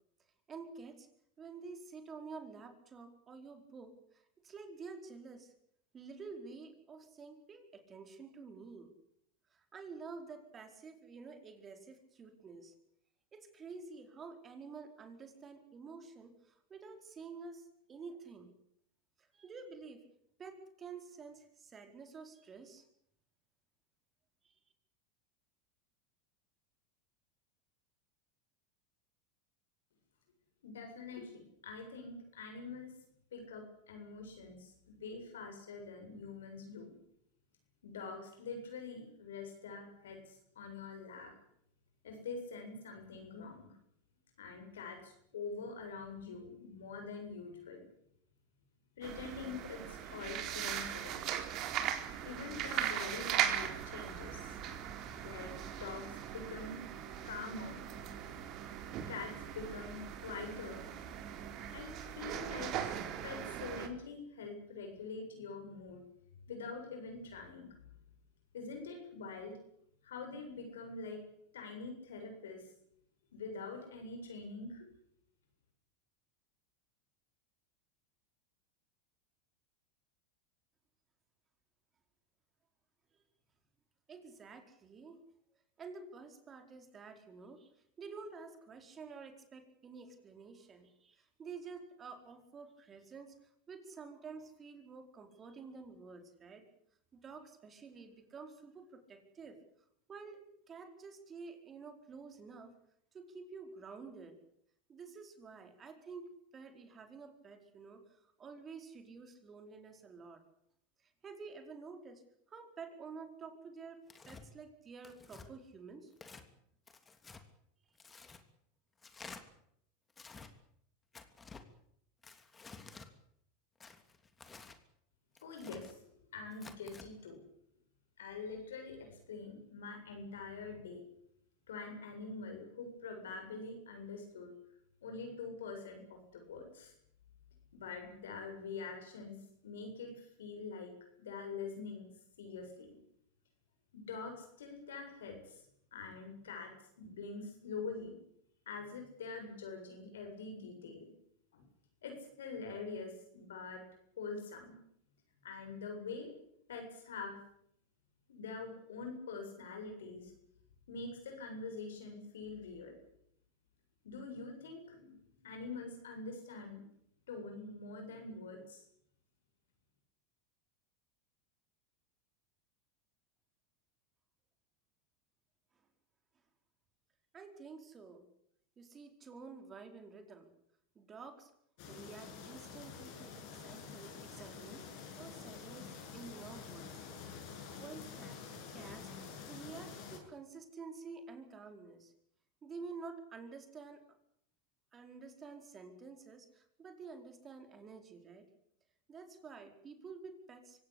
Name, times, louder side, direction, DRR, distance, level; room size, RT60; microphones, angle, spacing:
voice 1, 0.5-1.1 1.4-5.5 5.9-8.9 9.5-12.8 13.3-18.5 19.2-20.0 20.4-22.9 24.4-24.5 84.1-85.2 85.8-96.7 97.1-99.6 100.1-102.7 103.1-104.4 104.9-110.4 111.0-112.2 112.5-116.1 177.3-178.2 178.8-180.5 180.9-181.5 181.9-184.8 185.2-187.1 187.8-188.4 188.7-192.1 192.6-194.0 194.9-198.5 199.1-200.8, right 4 dB, 30° right, 5 dB, 4.8 m, -50 dB
voice 2, 30.6-32.9 33.3-36.9 37.8-41.3 42.0-43.8 44.4-47.8 49.0-51.4 52.2-54.6 55.1-56.8 57.2-57.8 59.1-60.9 61.7-62.7 63.2-66.0 66.5-67.7 68.5-69.5 70.0-71.2 71.5-72.6 73.3-74.9 125.4-126.0 126.3-127.4 128.2-131.0 131.7-134.5 135.0-136.9 137.7-140.9 141.2-142.1 142.4-143.0 143.9-145.6 145.9-146.7 147.0-148.2 148.7-151.1 151.5-151.6 152.0-153.8 154.2-154.7 155.4-156.3 156.7-157.4 158.3-160.3 160.9-163.0 164.0-166.8 167.3-168.8, left 4 dB, 85° left, 5 dB, 7.7 m, -45 dB
sound 1, 49.0-63.9, right 10 dB, 50° right, 4.2 m, -39 dB
Tearing, 114.1-114.4 115.0-115.5 116.1-116.5 116.9-117.4 118.0-118.4 119.0-119.4 120.1-120.5 121.1-121.6 122.2-123.1 123.8-124.8 125.4-125.9 126.5-127.1, left 4 dB, 20° left, 3.0 m, -52 dB
sound 2, 181.8-190.2, left 6 dB, 65° left, 7.4 m, -48 dB
25.0 x 17.5 x 8.6 m, 0.72 s
hypercardioid pair, 105°, 0 cm